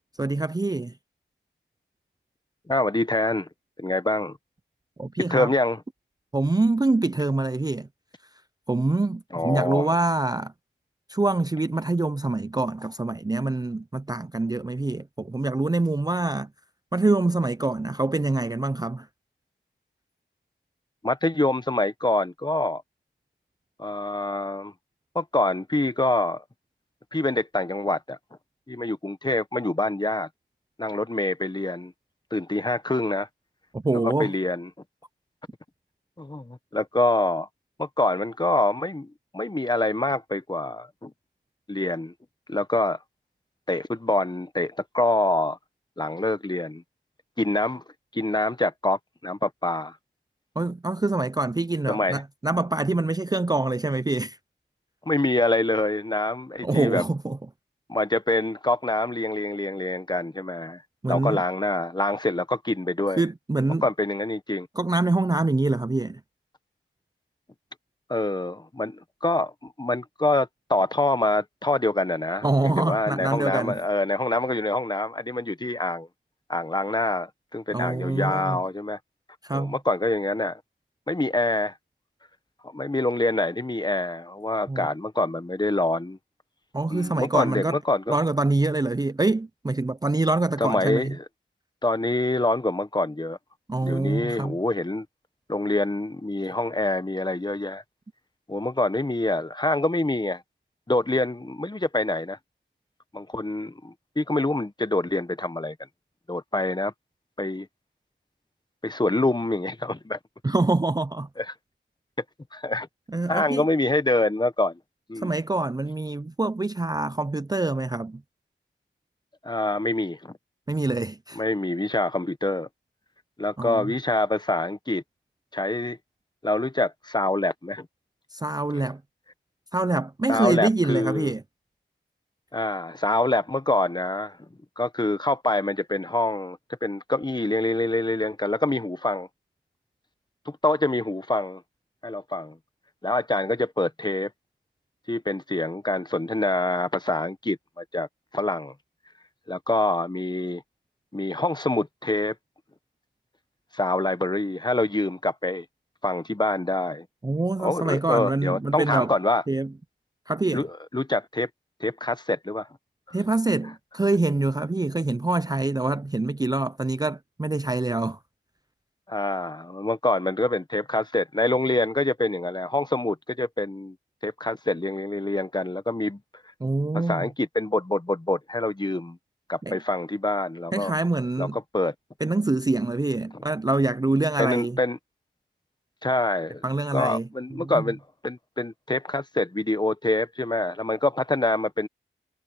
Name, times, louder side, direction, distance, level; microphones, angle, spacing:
voice 1, 0.2-0.9 5.0-5.5 6.3-7.9 8.7-10.5 11.1-16.5 16.9-19.1 33.7-34.3 50.6-54.4 56.6-57.4 61.0-61.4 63.2-63.8 64.8-66.2 72.4-73.8 77.7-78.6 79.4-79.8 84.7-84.9 86.7-87.8 88.1-91.2 93.7-94.6 110.4-111.3 113.1-113.6 115.2-118.2 120.7-121.4 123.6-123.9 128.3-129.0 129.7-131.4 157.2-159.1 159.5-159.7 160.3-160.7 163.1-168.2 176.6-177.3 179.6-179.8 180.7-181.6 182.2-184.8 186.6-187.8, right 2 dB, 20° right, 0.5 m, -25 dB
voice 2, 2.7-3.5 3.8-4.4 5.3-5.8 9.3-9.9 21.0-22.8 23.8-24.7 25.1-26.4 27.1-28.2 28.7-30.3 30.8-31.9 32.3-33.3 34.0-34.7 36.2-37.5 37.8-41.1 41.7-42.1 42.5-43.0 43.7-45.6 46.0-46.8 47.4-47.8 48.1-50.0 51.9-52.2 55.1-57.0 57.9-60.8 61.1-63.2 63.8-64.7 68.1-76.1 76.5-79.0 79.5-80.6 81.1-81.7 82.6-86.2 86.9-88.2 90.6-91.1 91.8-93.4 93.8-95.1 95.5-97.8 98.5-100.4 100.9-102.4 103.1-105.8 106.3-106.9 107.4-107.7 108.8-110.2 111.4-111.5 112.5-112.9 113.3-114.8 115.1-115.3 119.4-120.4 121.4-122.7 123.4-125.0 125.5-126.0 126.4-127.9 128.7-128.8 130.3-131.3 132.5-134.4 134.8-139.3 140.5-141.6 142.0-142.6 143.0-144.3 145.1-148.1 148.3-148.7 149.5-150.6 151.1-152.3 153.7-155.6 156.0-157.1 157.6-159.4 160.5-160.7 160.9-161.5 161.8-162.7 169.1-173.9 174.2-176.2 176.9-179.2 179.5-180.9 181.4-181.9 184.4-185.0 186.0-186.6 186.9-191.9, left 2 dB, 20° left, 1.0 m, -25 dB
wide cardioid pair, 80°, 21 cm